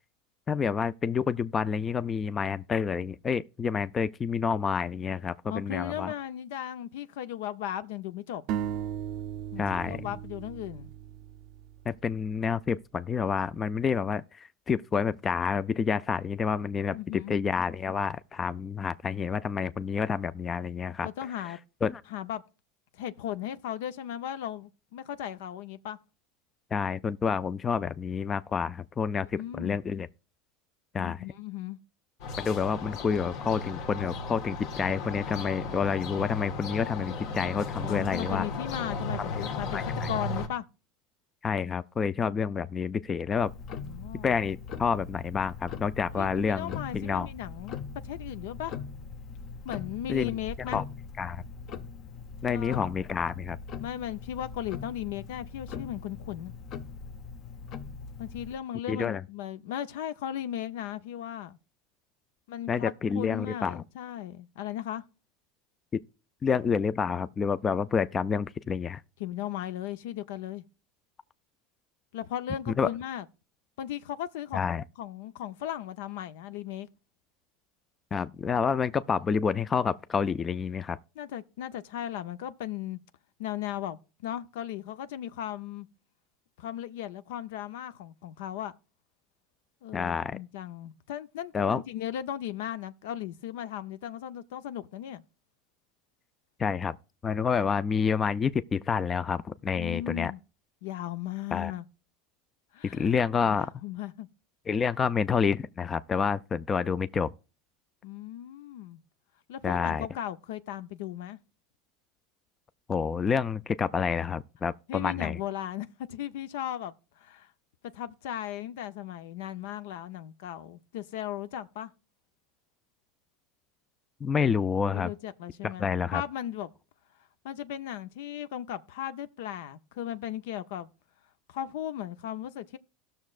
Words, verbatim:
ถ้าแบบว่าเป็นยุคปัจจุบันอะไรเงงี้ยก็มี Mindhunter อะไรเงี้ยเอ้ยไม่ใช่ Mindhunter Criminal Minds อะไรเงี้ยครับก็เป็นอ๋อคือแนวแบบว่าเรื่องมานี้ดังพี่เคยดูวับวับยังดูไม่จบมีใช่ จะดูวับวับไปดูเรื่องอื่นแต่เป็นแนวสืบสวนที่แบบว่ามันไม่ได้แบบว่าสืบสวนแบบจ๋าแบบวิทยาศาสตร์อย่างเงี้ยแต่ว่ามันเน้นแบบจิตอือหือวิทยาอะไรเงี้ยว่าถามหาสาเหตุว่าทำไมคนนี้ก็ทำแบบนี้อะไรเงี้ยครับเราต้องหาส่วนหาแบบเหตุผลให้เขาด้วยใช่ไหมว่าเราไม่เข้าใจเขาอย่างนี้ปะใช่ส่วนตัวผมชอบแบบนี้มากกว่าครับพวกแนวสืบอืสวนเรื่องอื่นใช่มอืมอืมมันดูแบบว่ามันคุยแบบเข้าถึงคนแบบเข้าถึงจิตใจคนนี้ทำไมตัวเราอยากรู้ว่าทำไมคนนี้ก็ทำแบบนี้จิตใจเขาทำด้วยอะไรหรือว่ามันจะมีที่มาทำไมถึงทำด้วยกลายเป็นฆาตมาจากไหนกรนี้ปะใช่ครับก็เลยชอบเรื่องแบบนี้เป็นพิเศษแล้วแบบอ๋อพี่แป้งนี่ชอบแบบไหนบ้างครับนอกจากว่าเรื่อง คริมินอลมายด์ ซิกนอลนี่มันมีหนังประเทศอื่นด้วยปะเหมือนมีไม่ใช่รีเมคไหม แค่ของอเมริกาในเอมีของอเมริอ กาไหมครับไม่มันพี่ว่าเกาหลีต้องรีเมคได้พี่ว่าชื่อเหมือนคุ้นๆบางทีเรื่องบางเรื่องมันคิดด้วยนะ มันไม่ใช่เขารีเมคนะพี่ว่ามันพน่าล็อตคุ้นจะผิดเรื่องหรือเปล่า มากใช่อะไรนะคะผิดเรื่องอื่นหรือเปล่าครับหรือว่าแบบว่าเผื่อจำเรื่องผิดอะไรเงี้ยคริมินอลมายด์เลยชื่อเดียวกันเลยแล้วพอเรื่องก็หรือว่าคุ้นมากบางทีเขาก็ซื้อของใช่ของของฝรั่งมาทำใหม่นะรีเมคครับแล้วว่ามันก็ปรับบริบทให้เข้ากับเกาหลีอะไรอย่างงี้ไหมครับน่าจะน่าจะใช่แหละมันก็เป็นแนวแนวแบบเนาะเกาหลีเขาก็จะมีความความละเอียดและความดราม่าของของเขาอะ เออใช่จริงจังถ้านั่นแต่ว่าจริงๆเนื้อเรื่องต้องดีมากนะเกาหลีซื้อมาทำนี่ต้องต้องต้องสนุกนะเนี่ยใช่ครับมันก็แบบว่ามีประมาณยี่สิบซีซั่นแล้วครับในอืมตัวเนี้ยยาวมาอ่ากอีกเรื่องก็ยาวมากอีกเรื่องก็ เมนทัลลิสต์ นะครับแต่ว่าส่วนตัวดูไม่จบอืมแล้วพใช่วกหนังเก่าๆเคยตามไปดูไหมโหเรื่องเกี่ยวกับอะไรนะครับแบบประมาณไหนพี่มีหนังโบราณที่พี่ชอบแบบประทับใจตั้งแต่สมัยนานมากแล้วหนังเก่า The Cell รู้จักปะ ไม่รู้อะครับไม่รู้จักแล้วใช่ไหมเกี่ยวกับอะไรแล้วคภารับพมันแบบมันจะเป็นหนังที่กำกับภาพได้แปลกคือมันเป็นเกี่ยวกับเขาพูดเหมือนความรู้สึกที่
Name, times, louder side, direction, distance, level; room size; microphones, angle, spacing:
voice 1, 0.5-6.1 9.6-10.0 11.9-21.1 21.8-22.0 26.7-30.1 30.9-31.2 32.4-38.5 39.4-39.5 39.7-40.1 41.4-43.5 44.2-47.3 50.1-50.3 50.7-50.8 51.2-51.4 52.4-53.6 58.9-59.2 62.7-63.8 66.4-69.0 72.8-72.9 74.5-74.8 78.1-81.0 89.9-90.4 91.5-91.8 96.6-97.0 97.2-100.3 101.5-101.7 102.8-103.7 104.7-107.3 109.6-110.1 112.9-115.4 124.2-125.1 125.6-126.2, left 6 dB, 25° left, 0.4 m, -28 dB
voice 2, 5.5-8.4 9.5-10.9 16.9-17.4 21.0-21.6 22.1-22.4 22.9-26.0 29.4-29.8 31.0-31.8 37.8-40.6 43.8-44.4 46.1-47.8 48.0-48.8 49.6-50.8 52.5-52.9 53.8-56.5 58.2-61.6 62.5-65.0 69.2-70.6 72.1-73.3 73.8-76.9 81.2-83.0 83.4-85.9 86.6-88.7 89.8-95.2 99.7-100.4 100.8-101.8 102.7-103.1 103.4-104.3 108.0-109.0 109.5-111.4 114.9-117.5 117.9-121.9 124.9-126.7 127.4-130.9 131.5-132.8, left 11 dB, 80° left, 0.6 m, -37 dB
sound 1, 8.5-12.1, right 10 dB, 55° right, 0.5 m, -36 dB
sound 2, 32.2-40.5, left 3 dB, 60° left, 1.3 m, -35 dB
Tick-tock, 43.3-58.6, left 6 dB, 45° left, 0.8 m, -41 dB
17.5 x 6.4 x 2.4 m
supercardioid pair, 125°, 0 cm